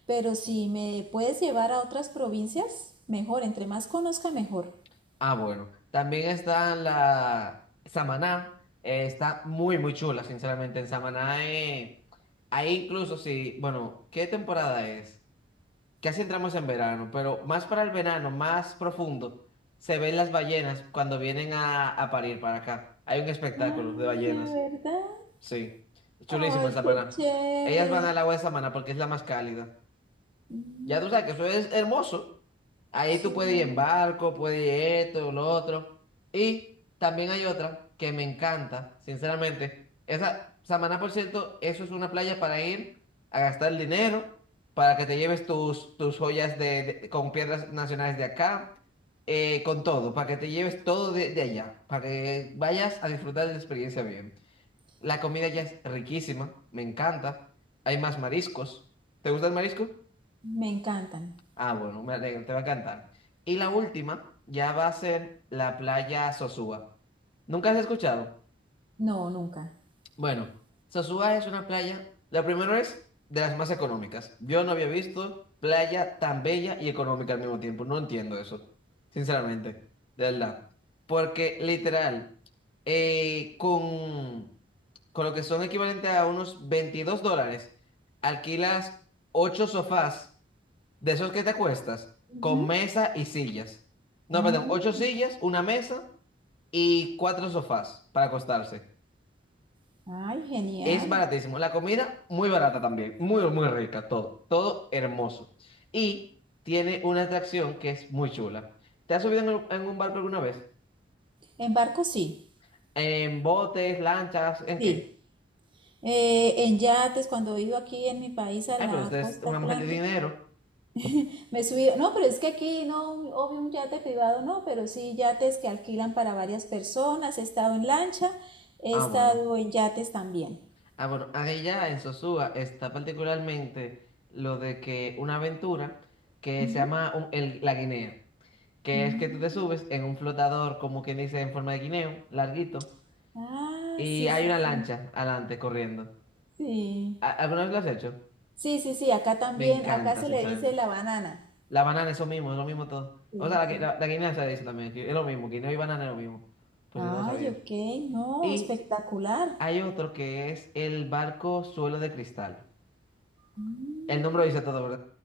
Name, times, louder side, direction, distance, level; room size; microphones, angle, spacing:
voice 1, 0.1-4.7 23.6-25.2 26.3-28.1 30.5-31.0 33.2-33.8 60.4-61.3 69.0-69.7 92.3-92.7 94.3-95.1 100.1-101.2 111.6-112.4 114.8-115.0 116.0-120.0 120.9-130.6 136.6-136.9 138.9-139.6 143.3-144.3 144.7-144.9 146.6-147.2 148.6-151.4 153.3-153.8 157.0-159.6 163.6-164.4, right 2 dB, 30° right, 1.4 m, -29 dB
voice 2, 5.2-5.6 5.9-7.5 7.9-8.5 8.8-11.9 12.5-15.1 16.0-19.3 19.8-22.8 23.1-24.5 25.4-25.7 26.3-27.0 27.6-29.7 30.8-32.2 32.9-35.8 36.3-36.6 37.0-39.7 40.1-40.4 40.7-42.8 43.3-44.2 44.8-48.7 49.3-54.3 55.0-57.3 57.8-58.8 59.2-59.9 61.6-63.0 63.5-64.2 64.5-66.8 67.5-68.3 70.2-70.5 70.9-72.0 72.3-72.9 73.3-75.3 75.6-78.6 79.1-79.7 80.2-80.5 81.1-82.2 82.9-84.5 85.1-87.7 88.2-88.9 89.3-90.2 91.0-92.0 92.4-93.7 94.3-96.0 96.7-98.8 100.8-105.4 105.9-106.2 106.7-108.6 109.1-110.6 112.9-114.9 118.8-120.3 128.9-129.3 131.0-133.9 134.3-135.9 136.4-138.1 138.8-142.8 144.0-146.1 147.2-148.1 149.6-150.7 151.7-153.1 153.4-156.4 156.9-157.5 158.4-158.7 159.6-162.6 164.1-165.0, left 2 dB, 30° left, 1.7 m, -29 dB
29.5 x 12.5 x 3.0 m
head